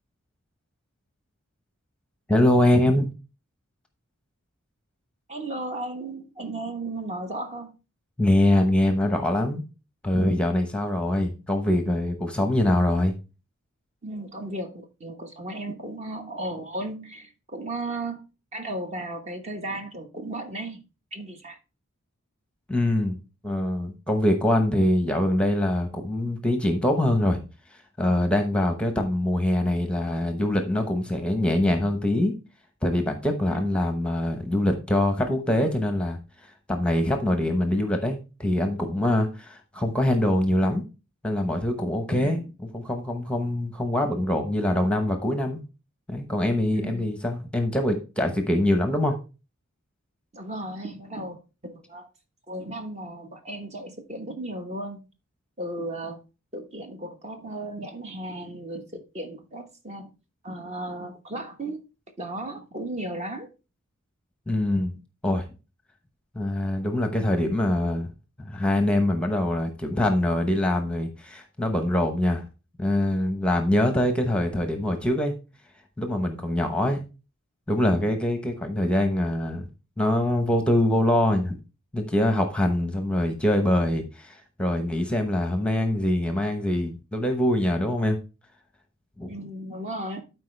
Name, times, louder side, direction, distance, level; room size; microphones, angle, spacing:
voice 1, 2.3-3.1 8.2-9.6 10.0-13.1 22.7-23.2 23.4-27.4 28.0-32.3 32.8-36.2 36.7-40.8 41.2-42.4 42.7-45.6 46.1-49.2 64.5-65.0 65.2-65.4 66.3-68.1 68.4-72.4 72.8-75.3 76.0-77.0 77.7-79.7 80.0-81.5 81.9-88.2 89.2-89.3, left 1 dB, 5° left, 0.9 m, -24 dB
voice 2, 5.3-7.7 14.0-18.3 18.5-20.8 21.1-21.6 33.5-33.9 42.1-42.5 46.7-47.1 50.3-52.1 52.5-55.1 55.6-56.2 56.5-60.1 60.4-61.8 62.2-63.5 89.3-90.2, right 1 dB, 35° right, 1.2 m, -35 dB
12.0 x 4.6 x 3.3 m
head